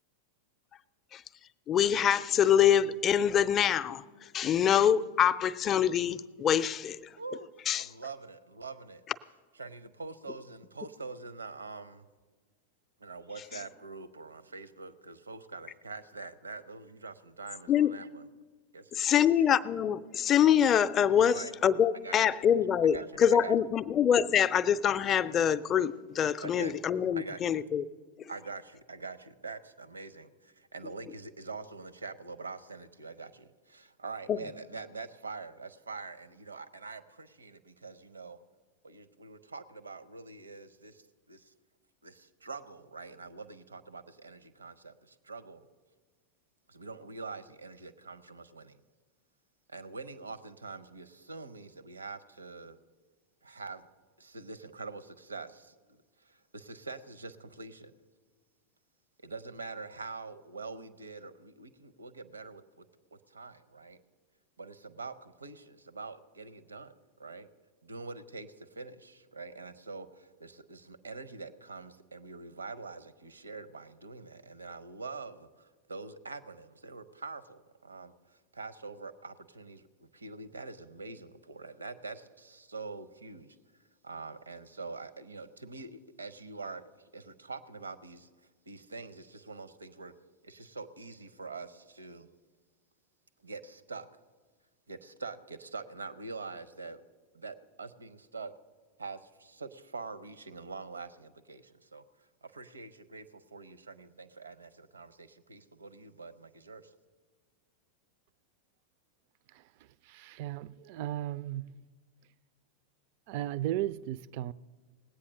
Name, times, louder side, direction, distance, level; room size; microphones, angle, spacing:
voice 1, 1.7-4.0 4.3-7.0 7.7-7.9 17.7-17.9 18.9-27.8 34.3-34.4, left 9 dB, 30° left, 0.4 m, -25 dB
voice 2, 7.2-9.0 9.6-12.0 13.0-18.2 18.7-19.5 21.2-21.5 22.0-22.3 22.9-23.8 26.4-26.7 27.1-27.6 28.3-38.4 38.8-41.5 42.0-45.7 46.7-48.8 49.7-52.8 53.4-53.8 54.2-57.9 59.2-62.8 63.1-64.0 64.6-66.9 67.2-67.5 67.8-78.1 78.5-83.6 84.0-86.8 87.1-88.3 88.7-90.1 90.4-92.3 93.4-94.1 94.9-97.0 97.3-98.5 99.0-102.0 102.4-106.9, right 4 dB, 75° right, 0.6 m, -44 dB
voice 3, 110.0-111.8 113.3-114.5, right 13 dB, 45° right, 0.3 m, -35 dB
19.0 x 8.5 x 6.4 m
figure-of-eight pair, 90°, 0 cm